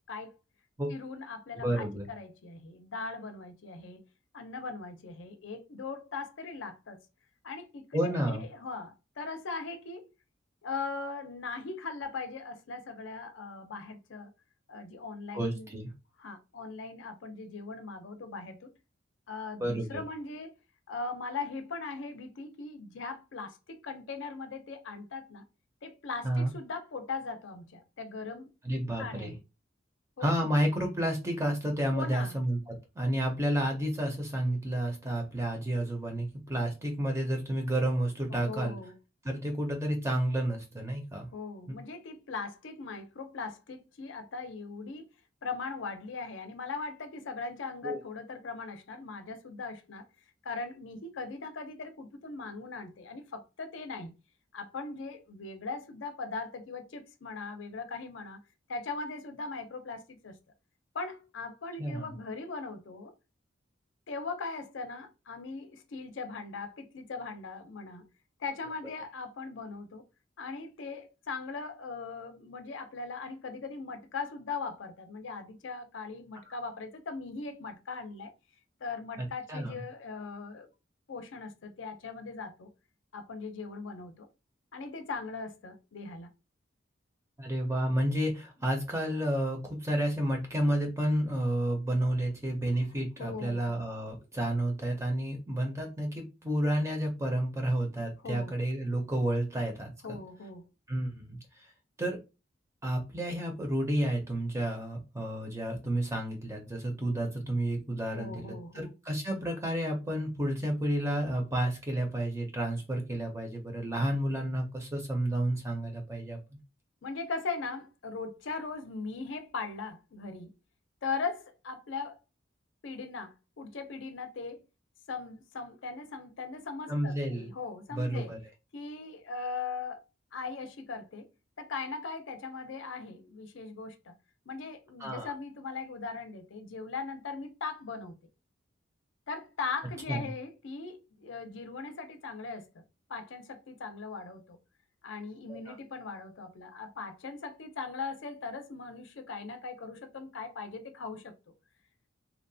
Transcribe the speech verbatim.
काय हो, चिरून आपल्याला भाजी बरोबर. करायची आहे, डाळ बनवायची आहे, अन्न बनवायची आहे. एक दोन तास तरी लागतच आणि हो इकडे ना. हे हां, तर असं आहे की अ, नाही खाल्लं पाहिजे असल्या सगळ्या अ, बाहेरचं अ, जे ऑनलाईन गोष्टी. हां, ऑनलाईन आपण जे जेवण मागवतो बाहेरून. अ, दुसरं बरोबर. म्हणजे अ, मला हे पण आहे भीती की ज्या प्लास्टिक कंटेनरमध्ये ते आणतात ना, ते हां. प्लास्टिकसुद्धा पोटात जातो आमच्या त्या गरम अरे बापरे! खाण्याने. हो हां, की नाही? मायक्रो प्लास्टिक असतं हो त्यामध्ये ना. असं म्हणतात आणि आपल्याला आधीच असं सांगितलं असतं आपल्या आजी-आजोबांनी, की प्लास्टिकमध्ये जर तुम्ही गरम वस्तू टाकाल, हो. तर ते कुठेतरी चांगलं नसतं नाही का? हो, हं. म्हणजे ती प्लास्टिक, मायक्रो प्लास्टिकची आता एवढी प्रमाण वाढली आहे आणि मला वाटतं, की सगळ्यांच्या अंगात हो. थोडं तर प्रमाण असणार, माझ्यासुद्धा असणार. कारण मीही कधी ना कधीतरी कुठून मागवून आणते आणि फक्त ते नाही, आपण जे वेगळ्या सुद्धा पदार्थ किंवा चिप्स म्हणा, वेगळं काही म्हणा, त्याच्यामध्ये सुद्धा मायक्रो प्लास्टिक्स असतं. पण आपण जेव्हा अच्छा. घरी बनवतो, तेव्हा काय असतं ना, आम्ही स्टीलच्या भांडा, पितलीचं भांडा म्हणा, त्याच्यामध्ये बरोबर. आपण बनवतो आणि ते चांगलं अ, म्हणजे आपल्याला आणि कधी-कधी मटकासुद्धा वापरतात. म्हणजे आधीच्या काळी मटका वापरायचा, तर मीही एक मटका आणलाय. तर मटकाचे जे अच्छा. अ, पोषण असतं त्याच्यामध्ये जातो, आपण जे जेवण बनवतो आणि ते चांगलं असतं देहाला. अरे वाह! म्हणजे आजकाल अ, खूप सारे असे मटक्यामध्ये पण अ, बनवल्याचे बेनिफिट हो, आपल्याला अ, जाणवत आहेत आणि म्हणतात ना, की पुराण्या ज्या परंपरा होतात हो, त्याकडे लोकं वळतायत हो, आजकाल. हो. हं. तर आपल्या ह्या रूढी आहेत तुमच्या अ, ज्या तुम्ही सांगितल्यात, जसं दुधाचं तुम्ही एक हो, उदाहरण दिलंत. हो, तर हो. कशाप्रकारे आपण पुढच्या पिढीला अ, पास केल्या पाहिजे, ट्रान्सफर केल्या पाहिजे बरं? लहान मुलांना कसं समजावून सांगायला पाहिजे आपण? म्हणजे कसं आहे ना, रोजच्या रोज मी हे पाळला घरी, तरच आपल्या पिढींना, पुढच्या पिढींना ते सम सम त्यांना सम त्यांना समजतं, समजेल. की हो, समजेल, बरोबर आहे. की अ, आई अशी करते, तर काही ना काही त्याच्यामध्ये आहे विशेष गोष्ट. म्हणजे हां. जसं मी तुम्हाला एक उदाहरण देते, जेवल्यानंतर मी ताक बनवते. तर ताक जे अच्छा. आहे ती अ, जिरवण्यासाठी चांगलं असतं. पाचनशक्ती चांगलं वाढवतो आणि हो ना. इम्युनिटी पण वाढवतो आपला. अ, पाचनशक्ती चांगलं असेल तरच मनुष्य काही ना काही करू शकतो आणि काय पाहिजे ते खाऊ शकतो.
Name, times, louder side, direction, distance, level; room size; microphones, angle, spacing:
voice 1, 0.9-4.0 4.3-7.0 7.4-10.1 10.6-14.3 14.7-15.7 16.2-18.7 19.3-20.5 20.9-25.4 25.8-28.5 29.0-29.4 30.2-30.5 31.9-32.4 38.3-38.9 41.3-45.1 45.4-50.1 50.4-54.1 54.5-58.4 58.7-60.4 60.9-63.1 64.1-68.1 68.4-70.0 70.4-78.3 78.8-80.7 81.1-82.7 83.1-84.3 84.7-86.3 93.2-93.7 98.2-98.5 100.0-100.6 108.1-108.9 117.0-120.5 121.0-122.2 122.8-124.6 125.1-128.3 128.7-130.0 130.3-131.3 131.6-134.1 134.5-138.2 139.3-142.7 143.1-144.6 145.0-151.3, left 4 dB, 75° left, 0.5 m, -39 dB
voice 2, 1.6-2.1 7.9-8.4 15.3-15.9 19.6-20.0 26.2-26.5 28.6-29.3 30.2-38.8 39.2-41.3 41.7-41.8 47.8-48.0 61.8-62.1 76.4-76.5 79.2-79.8 87.4-100.2 100.9-101.7 102.0-102.2 102.8-116.4 126.9-127.5 127.9-128.4 135.0-135.3 140.1-140.3 145.5-145.8, right 1 dB, 15° right, 0.5 m, -31 dB
2.6 x 2.1 x 2.6 m
head